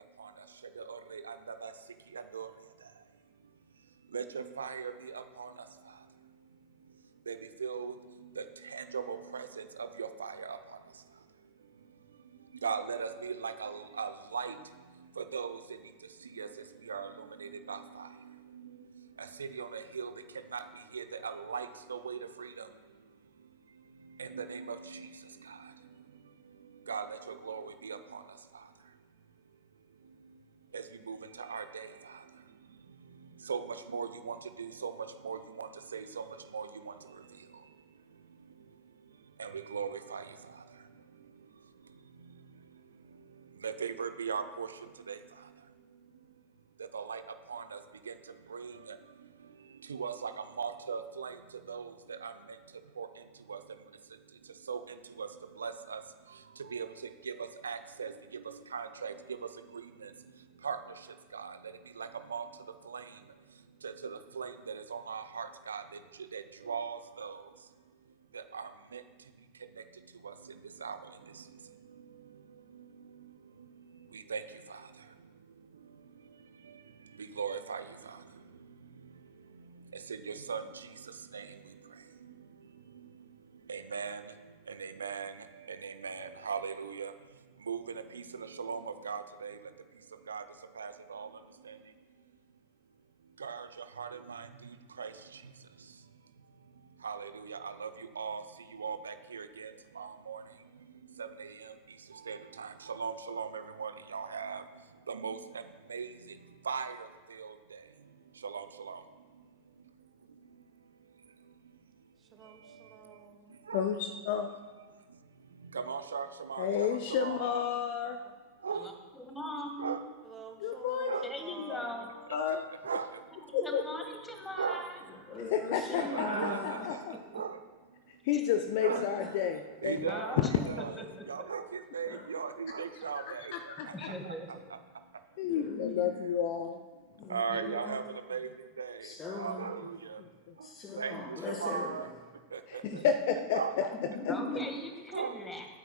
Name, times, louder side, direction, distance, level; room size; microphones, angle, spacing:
voice 1, 0.8-1.4 1.6-1.7 2.3-2.5 4.1-4.9 5.4-5.5 7.3-7.4 7.6-7.9 8.7-9.5 9.8-10.1 10.4-10.6 12.6-14.5 15.3-15.6 16.4-16.5 16.9-17.1 17.7-17.8 19.4-20.1 20.5-20.6 20.9-22.2 24.2-24.8 26.9-27.1 27.5-28.0 30.7-30.8 31.1-31.2 31.5-31.9 33.5-33.6 33.9-34.4 34.8-34.9 35.2-35.7 35.9-36.0 36.5-36.7 39.4-40.2 43.6-44.7 45.1-45.2 46.9-47.2 47.5-47.6 48.1-48.2 48.5-48.7 49.9-50.3 50.6-51.3 51.7-51.8 52.2-52.3 53.0-53.1 53.5-53.6 54.7-54.8 55.2-55.3 55.6-56.0 56.7-56.9 57.6-58.1 58.7-59.1 60.6-60.8 61.3-61.5 62.0-62.4 63.8-63.9 64.4-65.8 66.3-66.4 66.7-67.4 68.5-68.7 70.8-71.0 74.3-74.4 77.4-77.8 80.3-80.6 81.3-81.4 83.7-84.2 84.8-85.3 85.8-87.1 87.7-87.8 88.6-88.8 89.0-89.5 90.3-90.4 90.8-91.3 93.4-93.7 94.0-94.4 95.0-95.1 97.0-97.9 98.2-98.4 98.8-99.7 100.0-100.4 102.3-103.5 103.8-104.6 105.1-105.4 105.9-106.1 106.7-106.9 107.4-107.5 108.4-109.0 113.7-113.8 115.7-117.5 118.6-118.9 119.8-120.0 121.1-121.3 122.8-123.1 124.6-124.8 125.9-126.6 127.3-127.5 128.8-129.0 129.8-130.9 131.3-131.6 131.9-133.4 137.3-138.0 138.3-138.5 138.8-138.9 139.4-140.2 141.0-141.2 141.6-142.1 142.5-142.8 143.5-143.7 145.1-145.3, right 6 dB, 70° right, 0.5 m, -37 dB
voice 2, 112.2-113.5 117.4-118.3 120.2-122.1, right 5 dB, 25° right, 1.1 m, -51 dB
voice 3, 113.7-114.5 116.6-118.2 120.6-121.8 122.3-122.6 123.5-123.8 125.5-127.1 128.2-130.0 130.4-130.7 133.2-134.1 135.4-136.8 140.2-140.6 142.7-143.9 144.3-144.4, left 8 dB, 50° left, 0.6 m, -31 dB
voice 4, 118.7-120.0 121.2-122.1 123.4-125.0 125.7-126.4 128.3-128.4 130.0-131.2 133.9-134.5 137.5-137.6 142.9-143.0 144.3-145.7, equal, 10° left, 1.6 m, -41 dB
voice 5, 125.3-126.9 128.9-129.3 132.0-132.2 135.4-136.1 137.2-138.0 139.0-139.7 140.6-142.0 144.2-144.6, left 2 dB, 30° left, 4.1 m, -39 dB
22.5 x 9.0 x 2.3 m
figure-of-eight pair, 90°, 0 cm